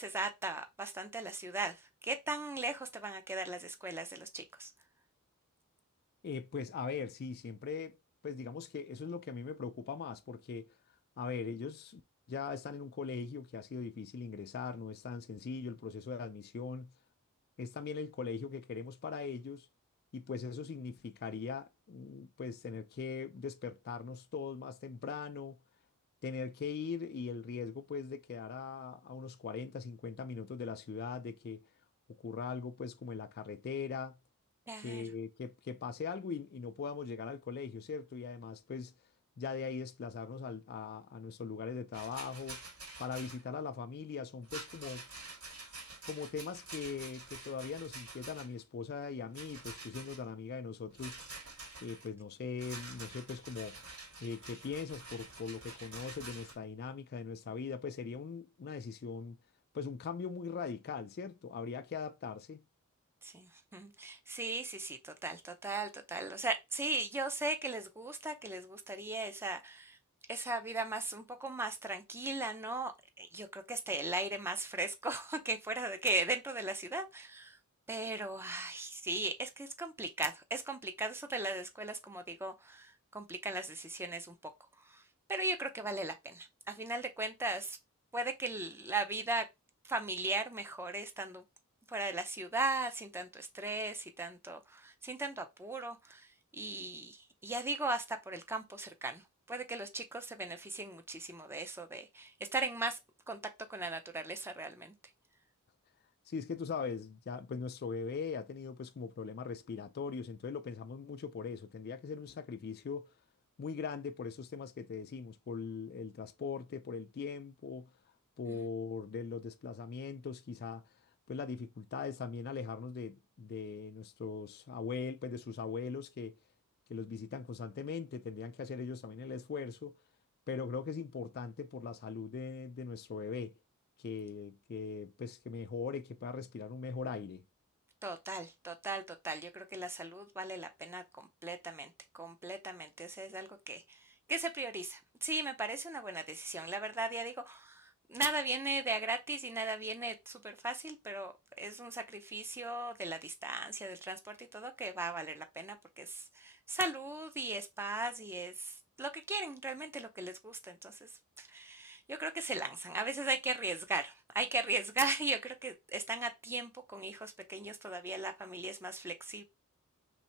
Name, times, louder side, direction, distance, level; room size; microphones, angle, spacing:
voice 1, 0.0-4.7 34.7-35.1 63.2-70.0 70.3-72.9 73.2-77.6 77.9-84.4 84.9-85.0 85.3-87.8 88.1-89.4 89.8-91.4 91.9-96.3 96.5-103.0 103.3-103.4 103.7-104.9 118.5-118.6 138.0-161.1 161.4-169.4, right 2 dB, 10° right, 0.5 m, -38 dB
voice 2, 6.2-8.0 8.2-10.7 11.2-12.0 12.3-16.9 17.6-19.7 20.1-25.6 26.2-31.7 32.2-34.2 34.8-38.9 39.4-42.6 43.0-45.0 46.0-51.2 51.8-53.8 54.2-59.4 59.7-62.6 106.3-113.1 113.6-117.9 118.4-120.8 121.3-126.4 126.9-130.0 130.5-133.5 134.0-137.4, left 5 dB, 45° left, 0.4 m, -40 dB
Rattle, 41.9-43.4 44.4-48.6 49.3-50.2 50.9-52.1 52.6-56.5, right 3 dB, 85° right, 2.1 m, -48 dB
3.1 x 2.8 x 4.3 m
head